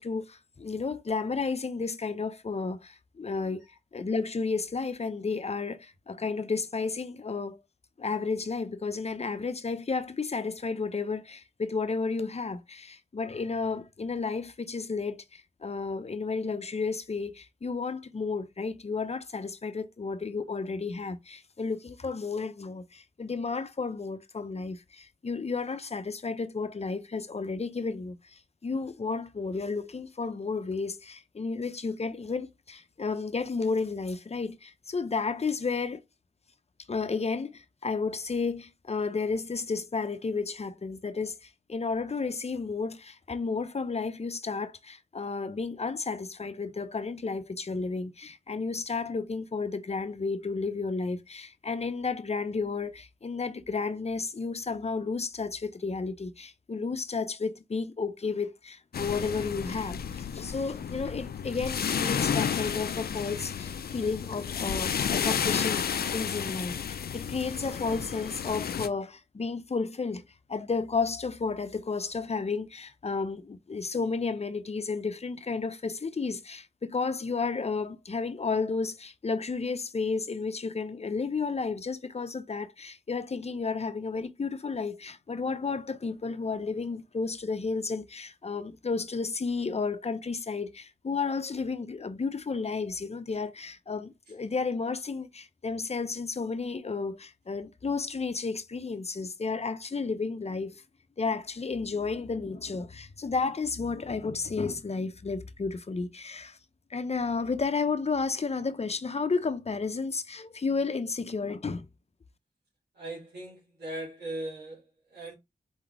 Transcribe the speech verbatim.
to, you know, glamorizing this kind of uh, uh, luxurious life, and they are uh, kind of despising uh, average life, because in an average life you have to be satisfied whatever with whatever you have. But in a in a life which is led uh, in a very luxurious way, you want more, right? You are not satisfied with what you already have. You're looking for more and more. You demand for more from life. You you are not satisfied with what life has already given you. You want more. You're looking for more ways in which you can even um, get more in life, right? So that is where uh, again I would say uh, there is this disparity which happens. That is, in order to receive more and more from life, you start uh, being unsatisfied with the current life which you're living, and you start looking for the grand way to live your life. And in that grandeur, in that grandness, you somehow lose touch with reality. You lose touch with being okay with whatever you have. So, you know, it again creates that kind of a false feeling of uh, accomplishing things in life. It creates a false sense of uh, being fulfilled at the cost of what? At the cost of having um, so many amenities and different kind of facilities, because you are um having all those luxurious ways in which you can uh, live your life. Just because of that, you are thinking you are having a very beautiful life. But what about the people who are living close to the hills and um, close to the sea or countryside, who are also living uh, beautiful lives? You know, they are um, they are immersing themselves in so many uh, uh, close to nature experiences. They are actually living life. They are actually enjoying the nature. So that is what I would say is life lived beautifully. And uh, with that, I want to ask you another question. How do comparisons fuel insecurity? I think that uh, and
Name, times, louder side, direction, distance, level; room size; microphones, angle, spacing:
voice 1, 0.0-3.6 3.9-7.6 8.0-36.0 36.9-65.8 66.1-70.2 70.5-100.8 101.2-106.6 106.9-111.9, left 4 dB, 40° left, 0.7 m, -32 dB
sound 1, 58.9-68.9, left 7 dB, 75° left, 0.5 m, -32 dB
voice 2, 112.9-114.8 115.1-115.3, right 1 dB, 85° right, 2.5 m, -38 dB
4.4 x 3.8 x 3.1 m
cardioid pair, 40°, 16 cm